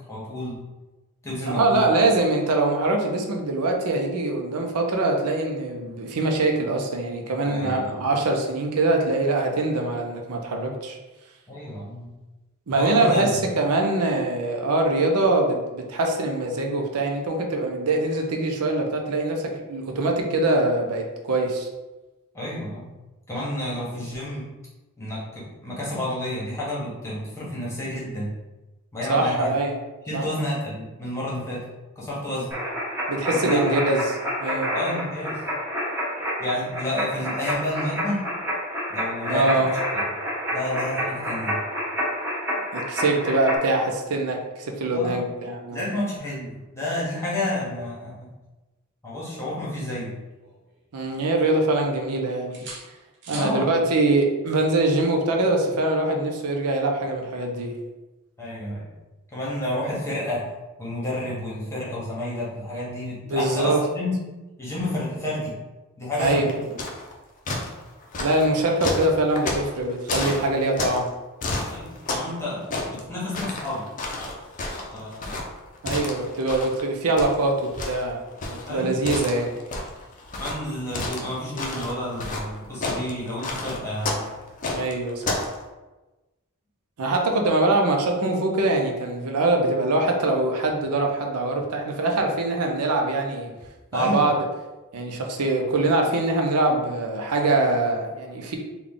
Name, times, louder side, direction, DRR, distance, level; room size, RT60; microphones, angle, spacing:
voice 1, 0.1-0.6 1.2-1.9 7.4-7.9 11.5-12.1 12.8-13.3 22.3-22.9 23.3-24.5 25.0-28.3 28.9-29.5 30.0-31.6 32.0-32.5 33.4-33.8 34.7-35.4 36.4-38.2 38.9-39.7 40.5-41.5 44.9-45.2 45.7-48.3 49.0-50.1 53.3-53.8 58.4-58.8 59.3-60.4 60.8-64.1 64.6-65.5 66.0-66.8 71.7-73.8 74.9-75.4 78.7-79.0 80.3-84.2 93.9-94.3, left 1 dB, 15° left, -7 dB, 1.1 m, -30 dB
voice 2, 1.5-11.0 12.7-21.7 29.1-29.8 30.1-30.2 33.1-34.0 34.4-34.7 39.3-39.7 42.7-45.8 50.9-52.6 53.3-57.7 63.3-63.8 66.2-66.6 68.2-71.1 75.8-78.2 78.5-79.5 84.7-85.4 87.0-93.5 93.9-94.3 94.9-98.6, right 2 dB, 85° right, 2 dB, 0.6 m, -23 dB
sound 1, 32.5-43.6, equal, 10° right, 0.9 m, -29 dB
sound 2, 49.9-50.9 51.3-52.1 52.5-53.6 55.5-55.7, right 3 dB, 55° right, 0.7 m, -44 dB
sound 3, 66.2-67.1 67.5-71.1 71.4-72.4 72.6-76.8 77.2-85.6, left 2 dB, 35° left, 0.5 m, -31 dB
3.5 x 2.3 x 3.6 m, 1.1 s
head